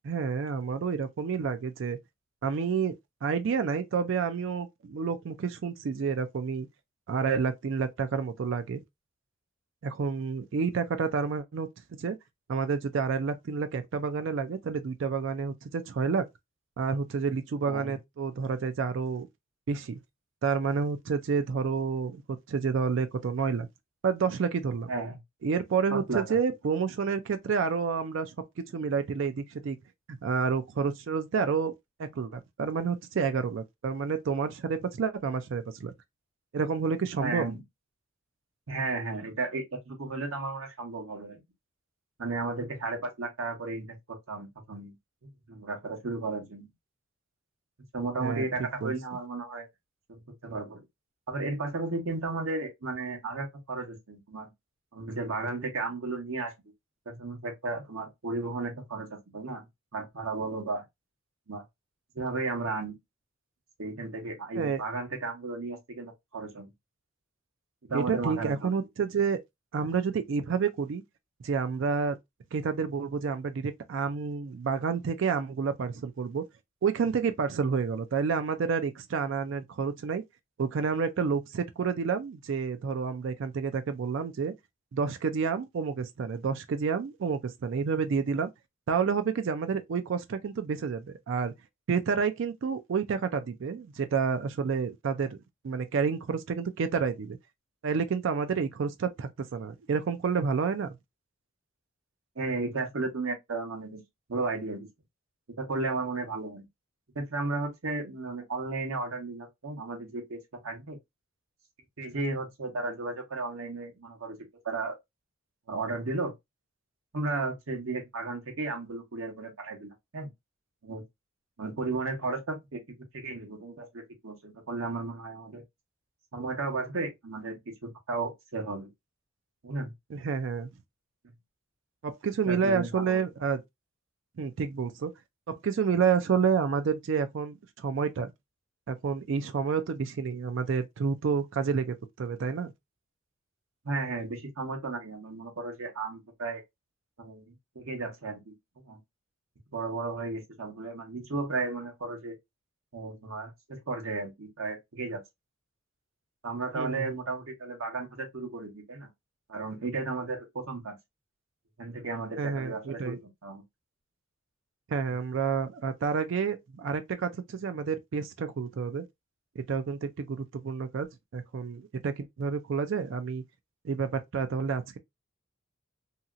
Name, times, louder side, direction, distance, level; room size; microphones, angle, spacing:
voice 1, 0.0-2.0 2.4-2.9 3.2-6.7 7.1-8.8 9.8-12.2 12.5-16.3 16.8-19.3 19.7-19.9 20.4-23.7 24.0-24.9 25.4-28.3 28.7-29.8 30.1-31.7 32.0-35.9 36.5-37.5 48.2-48.4 48.8-48.9 64.5-64.8 67.9-69.4 69.7-71.0 71.4-72.2 72.5-76.4 76.8-80.2 80.6-84.5 84.9-88.5 88.9-91.5 91.9-95.4 95.6-97.4 97.8-101.0 130.1-130.7 132.0-133.6 134.4-135.1 135.5-138.3 138.9-142.7 156.8-157.0 162.4-163.2 164.9-169.0 169.6-171.1 171.3-173.4 173.8-174.8, right 5 dB, 60° right, 0.4 m, -29 dB
voice 2, 17.6-18.0 24.9-25.2 25.9-26.4 37.2-37.6 38.7-41.4 42.2-44.9 45.2-46.7 47.9-49.7 50.1-50.8 51.3-54.5 54.9-56.5 57.1-59.6 59.9-60.8 61.5-61.6 62.1-63.0 63.8-66.7 67.8-68.7 102.4-104.0 104.3-104.9 105.6-106.7 107.1-111.0 112.0-114.4 114.6-115.0 115.7-116.3 117.1-120.3 120.8-121.0 121.6-122.8 123.1-125.6 126.3-128.9 129.6-129.9 132.4-133.2 143.8-146.6 147.2-149.0 149.7-152.3 152.9-155.2 156.4-159.1 159.5-161.0 161.8-163.6, right 3 dB, 85° right, 1.0 m, -34 dB
2.8 x 2.8 x 2.4 m
head